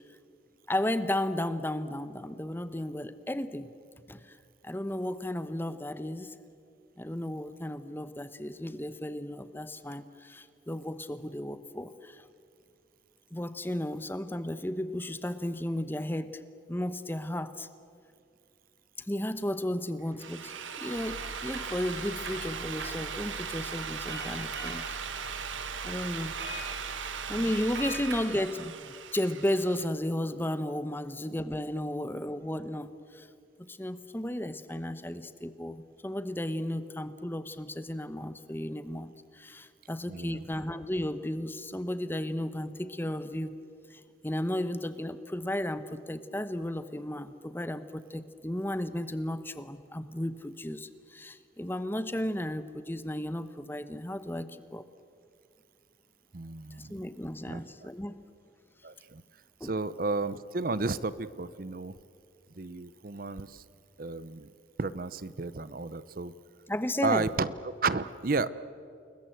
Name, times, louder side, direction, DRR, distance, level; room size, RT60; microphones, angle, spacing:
voice 1, 0.7-3.7 4.1-4.4 4.6-6.3 7.0-12.3 13.3-16.4 16.7-17.7 19.0-20.5 20.8-24.9 25.4-25.5 25.8-26.4 27.3-33.3 33.7-43.6 43.9-54.8 56.8-58.2 59.6-59.7 66.7-67.3, left 1 dB, 10° left, 12 dB, 0.9 m, -34 dB
Drill, 20.0-29.9, right 7 dB, 90° right, 1.6 m, -39 dB
sound 1, 21.0-28.2, right 1 dB, 65° right, 4.8 m, -42 dB
voice 2, 40.1-40.4 56.3-57.0 57.5-57.9 58.8-59.2 59.6-61.9 62.6-63.6 64.0-64.5 64.8-66.3 67.0-67.5 67.8-68.5, right 3 dB, 45° right, 16 dB, 0.7 m, -32 dB
29.5 x 21.0 x 7.9 m, 2.4 s
head